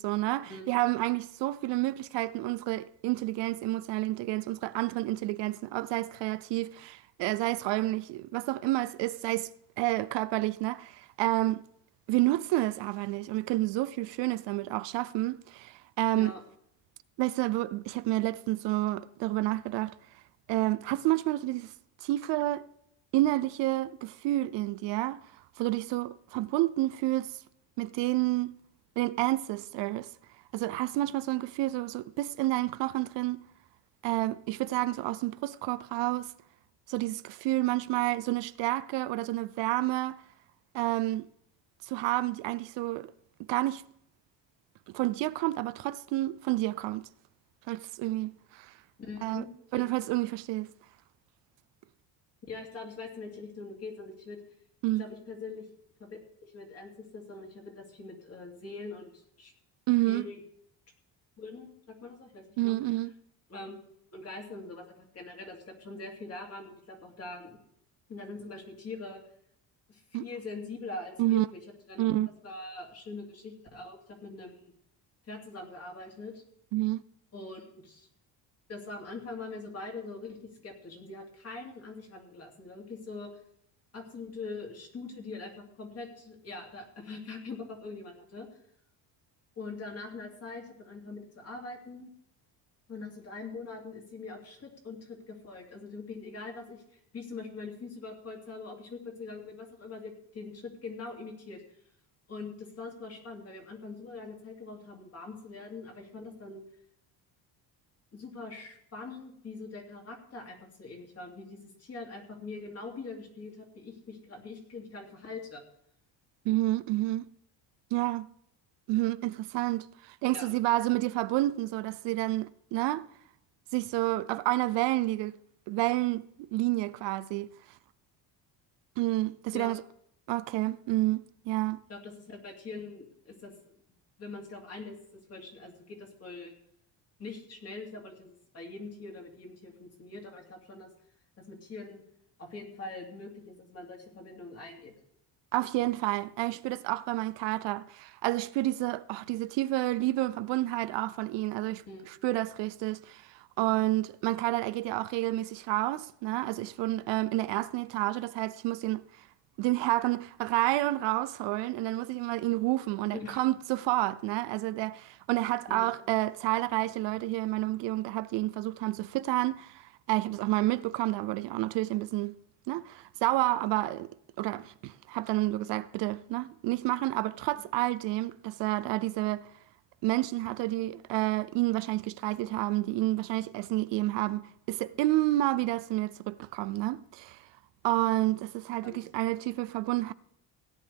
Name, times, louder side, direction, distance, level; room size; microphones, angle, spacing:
voice 1, 0.0-9.5 9.8-11.6 12.1-16.3 17.2-19.9 20.5-21.7 22.0-22.6 23.1-25.3 25.6-27.4 27.8-28.6 29.0-30.1 30.5-33.5 34.0-36.3 36.9-40.2 40.7-41.3 41.8-43.1 43.4-43.8 44.9-47.1 47.7-48.7 49.2-49.4 49.7-50.7 54.8-55.0 59.9-60.3 62.6-63.1 70.1-70.2 71.2-71.5 72.0-72.3 76.7-77.0 116.5-117.2 117.9-118.3 118.9-123.1 123.7-125.4 125.7-126.3 126.5-127.5 129.0-129.8 130.3-131.8 145.5-159.2 159.6-172.3 172.7-174.1 174.4-179.5 180.0-187.5 187.8-190.1, right 17 dB, 70° right, 0.5 m, -29 dB
voice 2, 49.0-49.5 52.5-54.4 55.0-55.7 56.0-59.5 60.1-60.4 61.4-62.8 63.5-63.8 64.1-67.6 68.1-69.2 69.9-71.6 71.9-72.2 72.4-74.7 75.3-76.4 77.3-78.1 78.7-83.3 83.9-88.5 89.6-92.1 92.9-101.6 102.3-106.6 108.1-115.6 120.3-120.6 129.5-129.7 131.9-133.5 134.2-136.5 137.2-140.9 141.4-142.0 142.4-144.9 151.9-152.1 163.1-163.5 165.7-165.9 188.8-189.1, left 3 dB, 35° left, 2.8 m, -43 dB
17.0 x 10.5 x 3.5 m
cardioid pair, 145°, 44 cm